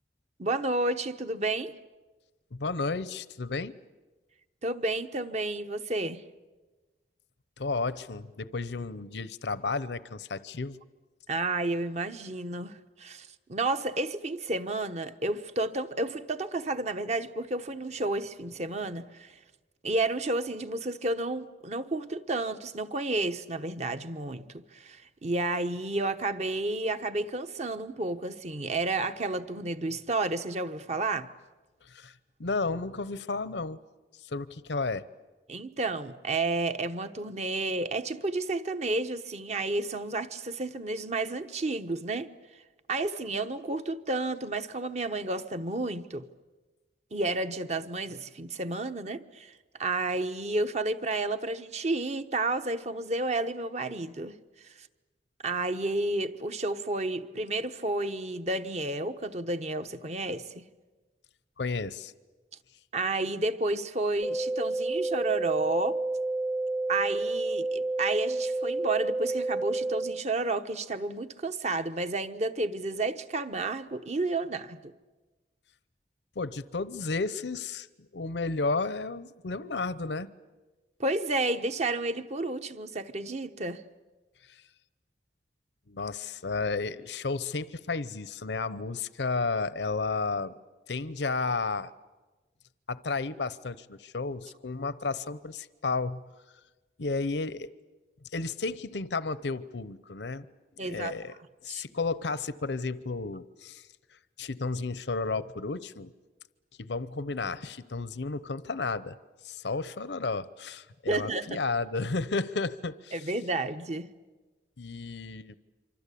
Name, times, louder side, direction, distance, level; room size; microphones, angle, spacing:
voice 1, 0.4-1.7 4.6-6.2 11.3-19.4 19.8-31.3 35.5-42.3 42.9-46.3 47.1-49.5 49.8-54.4 55.4-60.7 62.9-66.0 66.9-74.9 81.0-83.8 100.8-101.1 101.7-101.8 111.1-111.6 113.1-114.1, right 2 dB, 40° right, 1.1 m, -31 dB
voice 2, 2.5-3.7 7.6-10.8 31.8-32.1 32.4-33.8 34.2-35.1 61.6-62.1 76.4-80.3 84.4-84.6 85.9-90.5 90.9-91.9 92.9-96.2 97.0-97.7 98.3-100.5 100.8-101.3 101.6-103.9 104.4-106.1 106.8-109.2 109.4-113.3 114.8-115.6, left 3 dB, 80° left, 0.8 m, -32 dB
broadcast stopping, 64.2-70.2, right 2 dB, 10° right, 0.8 m, -30 dB
26.5 x 25.5 x 8.5 m
head